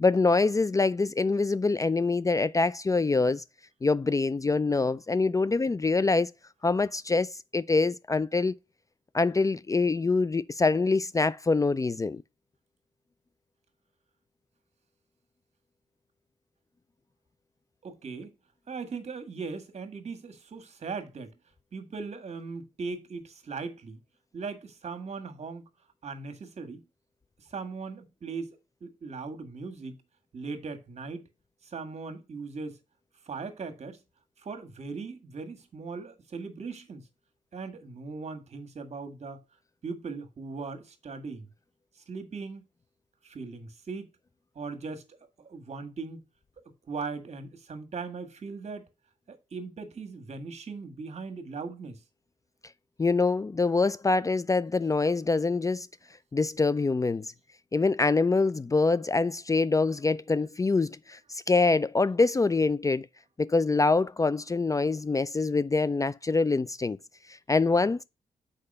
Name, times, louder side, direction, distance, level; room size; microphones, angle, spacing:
voice 1, 0.0-3.4 3.8-6.3 6.6-8.5 9.1-12.2 53.0-55.9 56.3-57.3 57.7-63.1 63.4-67.0 67.5-68.0, left 3 dB, 25° left, 0.4 m, -25 dB
voice 2, 17.8-18.4 18.7-21.3 21.7-24.0 24.3-25.6 26.0-26.8 27.5-30.0 30.3-31.3 31.7-32.8 33.3-34.0 34.4-37.0 37.5-39.4 39.8-41.5 42.1-42.7 43.2-44.1 44.6-45.0 45.4-46.2 46.9-48.9 49.3-52.0, right 4 dB, 55° right, 1.7 m, -39 dB
6.6 x 4.9 x 5.4 m
cardioid pair, 70°, 13 cm